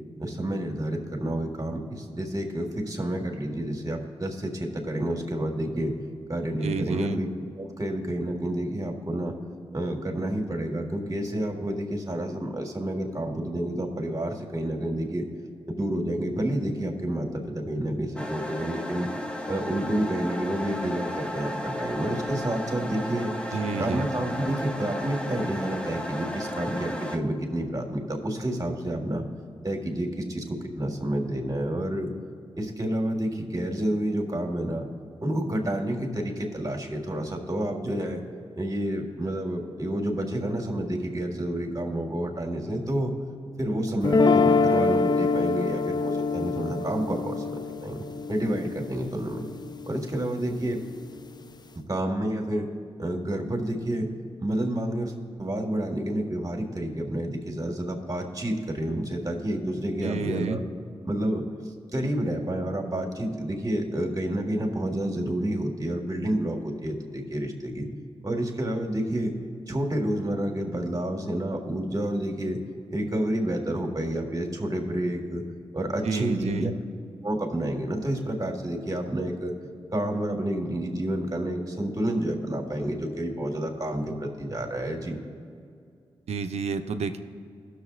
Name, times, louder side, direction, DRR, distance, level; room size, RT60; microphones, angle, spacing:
voice 1, 0.2-5.9 6.3-7.3 7.6-9.3 9.7-15.3 15.7-19.1 19.5-23.3 23.8-29.3 29.6-32.1 32.6-34.9 35.2-38.2 38.5-43.1 43.6-48.0 48.3-49.5 49.9-50.8 51.9-52.7 53.0-54.1 54.4-55.1 55.4-60.6 61.0-61.4 61.9-67.9 68.2-69.3 69.7-72.6 72.9-75.4 75.7-76.7 77.2-79.5 79.9-85.2, right 1 dB, 35° right, 2 dB, 1.6 m, -29 dB
voice 2, 6.6-7.2 23.5-24.0 60.0-60.6 76.0-76.7 86.3-87.2, right 5 dB, 80° right, 9 dB, 0.5 m, -30 dB
sound 1, 18.2-27.2, equal, 10° left, 0.9 m, -34 dB
sound 2, 44.0-50.1, left 4 dB, 40° left, 0.4 m, -25 dB
17.0 x 6.7 x 2.4 m, 2.3 s
cardioid pair, 45°, 11 cm